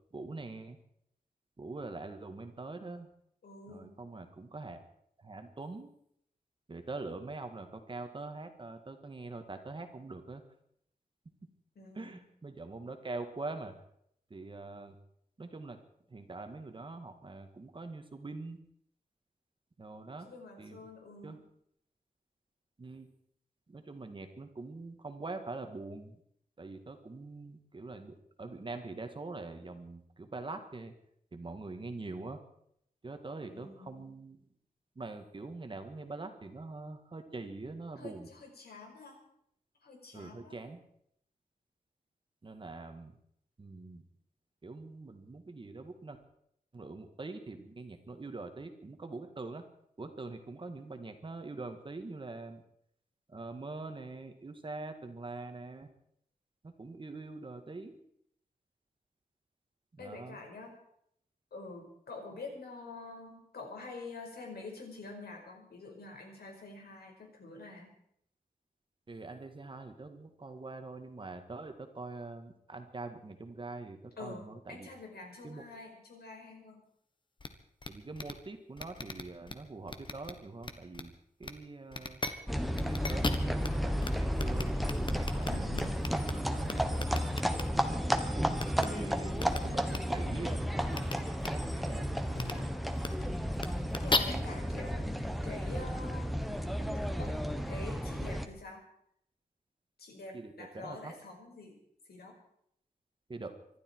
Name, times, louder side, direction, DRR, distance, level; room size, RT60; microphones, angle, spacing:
voice 1, 0.1-0.8 1.6-3.1 3.7-4.8 5.2-5.9 6.7-10.4 12.0-13.7 14.3-15.0 15.4-15.8 16.1-18.6 19.8-20.3 20.6-20.8 21.2-21.4 22.8-23.1 23.7-26.2 26.6-30.9 31.3-32.4 33.0-34.4 35.0-38.3 40.1-40.8 42.4-43.2 43.6-44.0 44.6-46.2 46.7-49.6 50.0-52.6 53.3-55.9 56.6-58.0 59.9-60.4 69.1-74.9 75.4-75.6 77.9-81.1 81.4-82.2 82.7-85.7 86.5-86.7 88.3-91.1 91.5-92.2 100.3-101.1 103.3-103.5, right 3 dB, 30° right, 7 dB, 1.8 m, -44 dB
voice 2, 3.4-4.0 11.8-12.2 20.2-21.4 33.4-34.1 38.0-39.2 39.8-40.6 60.0-60.8 61.5-67.9 74.2-76.8 85.4-86.2 86.6-86.9 88.7-89.1 92.4-92.8 93.2-93.5 94.0-96.6 97.2-97.4 97.7-98.8 100.0-101.8 102.1-102.4, left 3 dB, 90° left, 1 dB, 5.2 m, -47 dB
sound 1, 77.4-77.5 77.8-77.9 78.2-78.3 78.8-79.5 79.9-80.3 80.6-81.0 81.4-81.5 81.9-82.3 82.7-83.7 84.0-84.1 84.4-86.3 86.6-87.6 88.6-88.9 89.4-89.6 89.9-90.0 90.9-91.1 91.4-91.5 92.3-92.5 92.9-93.1 93.5-94.2, left 3 dB, 30° left, 1.3 m, -35 dB
sound 2, 82.5-98.5, equal, ahead, 1.2 m, -33 dB
25.5 x 12.0 x 4.6 m, 0.71 s
wide cardioid pair, 145°, 16 cm